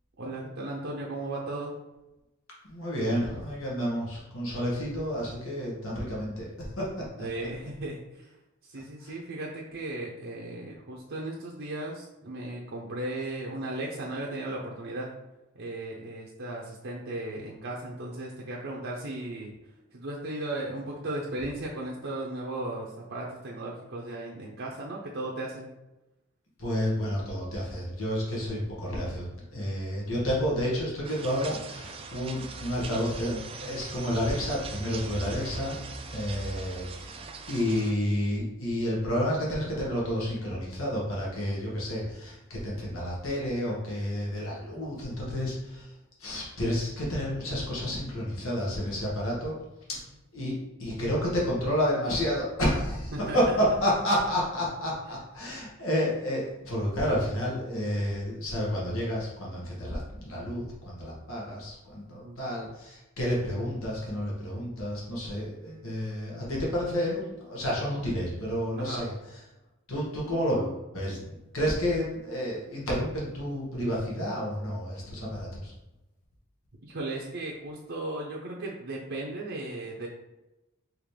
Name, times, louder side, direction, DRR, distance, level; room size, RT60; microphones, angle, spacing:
voice 1, 0.2-1.7 7.2-8.3 8.6-15.1 15.5-19.5 19.9-25.7 53.1-53.6 62.1-62.4 68.8-69.1 76.8-80.1, right 2 dB, 65° right, -3 dB, 0.7 m, -36 dB
voice 2, 2.7-7.3 9.0-9.1 26.6-29.2 29.5-35.8 36.1-37.2 37.5-45.9 46.2-49.5 49.9-50.0 50.3-69.1 69.9-75.7, equal, 90° left, -5 dB, 1.4 m, -30 dB
sound 1, 31.0-37.9, right 3 dB, 25° right, 0.3 m, -40 dB
5.0 x 3.0 x 3.3 m, 0.98 s
head